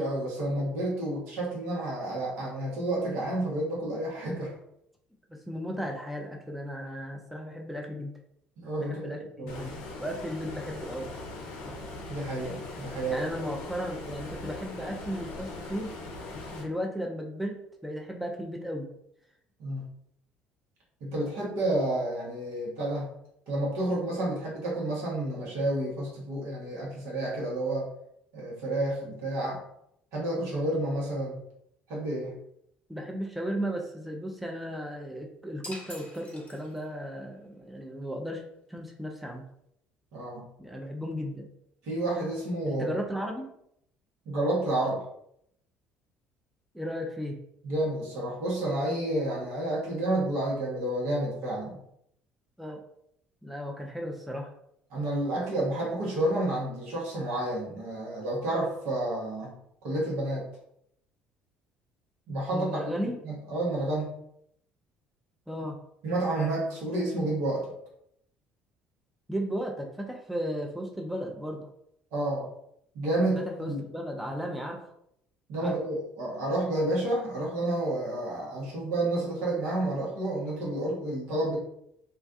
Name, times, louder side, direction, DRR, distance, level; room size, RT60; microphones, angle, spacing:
voice 1, 0.0-4.5 8.6-9.1 9.4-9.6 12.1-13.2 19.6-19.8 21.0-23.1 23.5-27.9 28.3-29.6 30.1-31.4 31.9-32.3 40.1-40.4 41.8-42.8 44.3-45.0 47.6-51.8 54.9-59.5 59.8-60.4 62.3-62.8 63.2-64.1 66.0-67.7 72.1-72.5 72.9-73.8 75.5-81.6, right 1 dB, 70° right, -4 dB, 0.9 m, -30 dB
voice 2, 5.3-8.1 8.8-11.1 13.1-16.0 16.3-18.9 32.9-38.4 38.7-39.4 40.6-41.5 42.7-43.5 46.7-47.4 52.6-52.8 53.4-54.5 62.5-63.2 65.5-65.8 69.3-71.7 73.4-74.8 75.5-75.8, equal, ahead, 1 dB, 0.5 m, -35 dB
Stream, 9.5-16.6, left 2 dB, 65° left, 0.5 m, -40 dB
sound 1, 35.6-37.1, left 1 dB, 25° left, 1.0 m, -45 dB
2.4 x 2.2 x 2.5 m, 0.74 s
hypercardioid pair, 55°, 5 cm